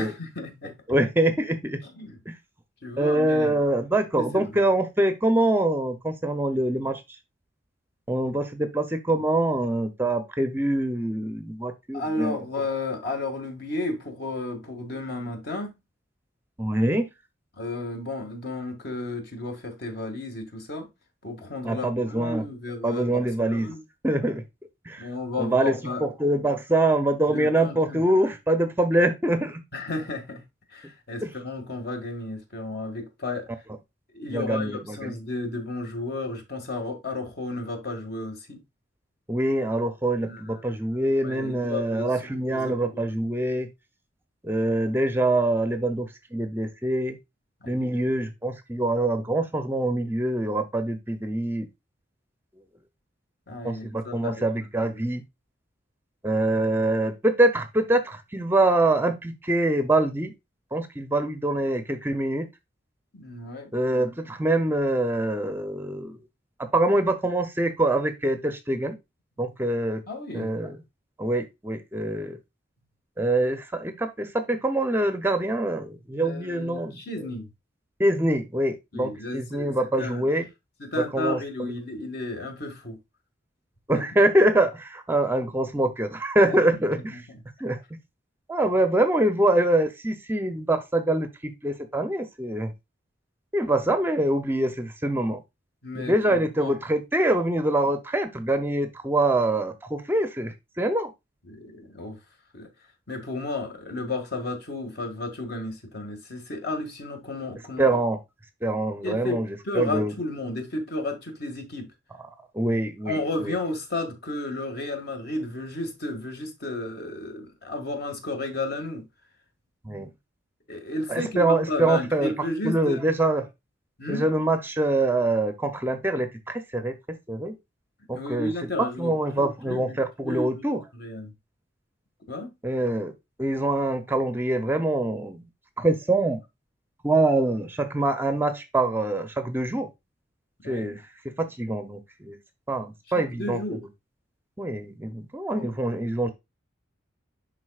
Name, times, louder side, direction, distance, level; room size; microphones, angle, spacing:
voice 1, 0.0-0.7 1.9-2.2 2.8-3.6 4.1-4.5 11.9-15.7 17.6-20.9 21.2-23.8 25.0-26.0 27.3-28.0 29.7-30.4 30.7-33.4 34.1-38.6 40.3-40.7 41.2-42.1 42.5-43.3 47.6-48.1 53.5-54.4 54.8-55.0 63.1-63.7 70.1-70.5 76.2-77.5 78.9-80.2 80.8-83.0 83.9-84.0 86.5-86.6 86.9-87.2 95.8-96.8 101.5-102.2 102.5-102.7 103.1-107.9 109.0-111.9 113.0-119.0 120.7-123.0 124.0-124.3 128.1-129.1 129.4-129.9 130.2-131.3 132.3-132.5 140.6-141.0 143.1-143.8 145.6-145.9, left 2 dB, 55° left, 1.8 m, -33 dB
voice 2, 0.9-1.8 2.3-2.4 3.0-7.0 8.1-12.4 16.6-17.1 21.6-22.4 22.8-23.7 24.0-24.4 24.9-25.1 25.4-25.7 26.0-29.6 31.2-31.3 34.3-35.1 39.3-43.7 44.4-47.2 47.7-51.7 53.6-55.2 56.2-60.3 60.7-62.5 63.7-66.2 66.6-69.0 69.4-70.0 70.3-70.8 71.2-72.4 73.2-77.3 78.0-80.5 81.0-81.4 83.9-87.0 87.6-88.0 88.5-92.7 93.5-95.4 95.9-101.1 107.8-108.2 108.6-109.5 109.7-110.1 112.5-113.5 119.9-120.1 121.1-122.3 122.6-123.5 124.1-127.5 128.1-128.5 128.8-130.8 132.6-133.1 133.4-135.4 135.8-136.4 137.0-139.9 140.6-141.0 141.4-142.4 142.7-143.6 144.6-146.3, right 1 dB, 10° right, 0.6 m, -24 dB
11.0 x 3.9 x 2.3 m
head